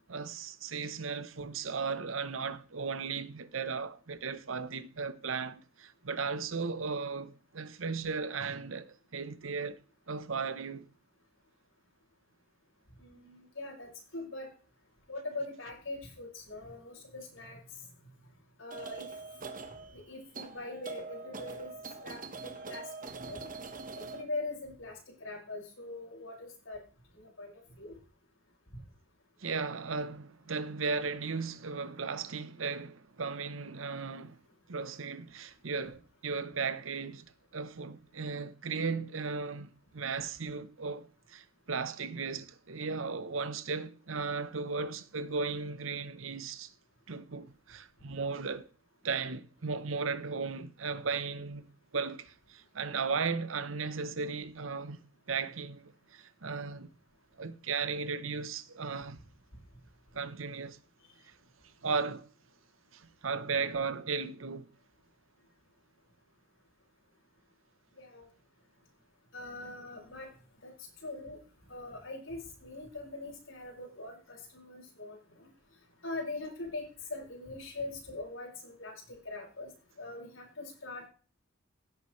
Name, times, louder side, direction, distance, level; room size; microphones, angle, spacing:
voice 1, 0.1-9.8 10.1-10.9 29.4-34.4 34.7-37.3 37.5-46.7 47.1-48.7 49.0-51.7 51.9-55.0 55.3-56.9 57.4-59.2 60.1-60.8 61.2-61.3 61.8-62.3 62.9-64.7, right 4 dB, 85° right, 0.9 m, -36 dB
voice 2, 13.0-14.5 15.1-17.6 18.6-19.1 19.9-21.7 22.0-23.5 24.0-26.8 27.1-27.5 27.8-28.0 68.0-68.3 69.3-70.3 70.6-70.7 71.0-71.4 71.7-75.5 76.0-79.7 80.0-81.1, left 2 dB, 80° left, 5.8 m, -42 dB
sound 1, 18.7-24.2, right 4 dB, 45° right, 1.3 m, -43 dB
16.5 x 8.0 x 3.2 m
head